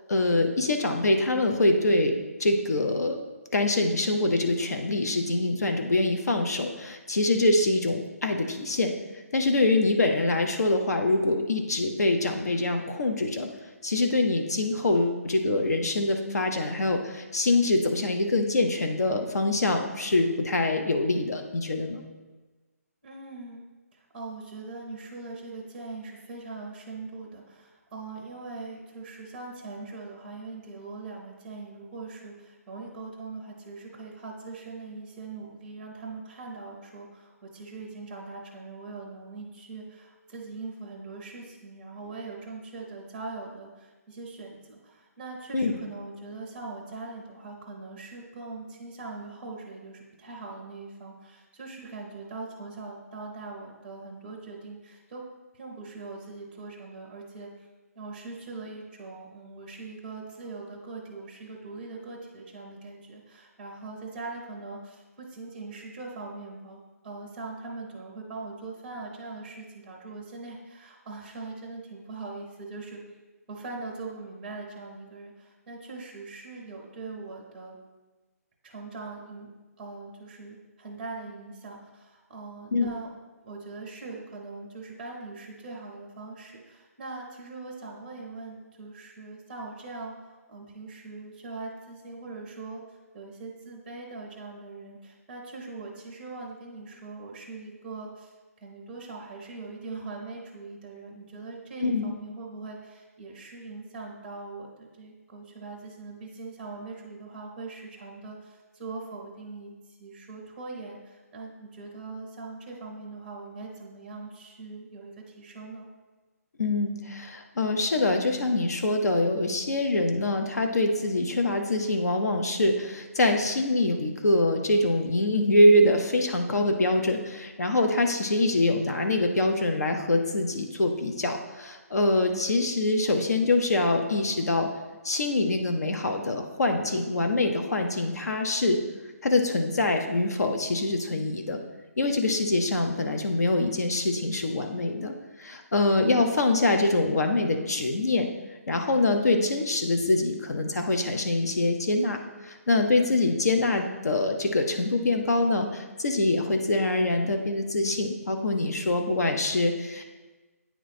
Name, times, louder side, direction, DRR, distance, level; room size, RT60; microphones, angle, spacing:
voice 1, 0.1-3.2 3.5-8.9 9.3-13.5 13.8-22.0 45.5-45.7 82.7-82.9 101.8-102.1 116.6-134.7 135.0-138.8 139.2-141.6 142.0-148.3 148.7-152.2 152.4-160.0, left 2 dB, 75° left, 5 dB, 0.8 m, -24 dB
voice 2, 23.0-23.6 23.9-55.2 55.5-57.7 57.9-66.8 67.0-73.0 73.5-77.8 78.6-79.5 79.8-83.1 83.4-90.1 90.5-98.3 98.6-115.9, right 3 dB, 5° right, -2 dB, 0.6 m, -41 dB
9.1 x 3.0 x 4.2 m, 1.2 s
hypercardioid pair, 175°, 9 cm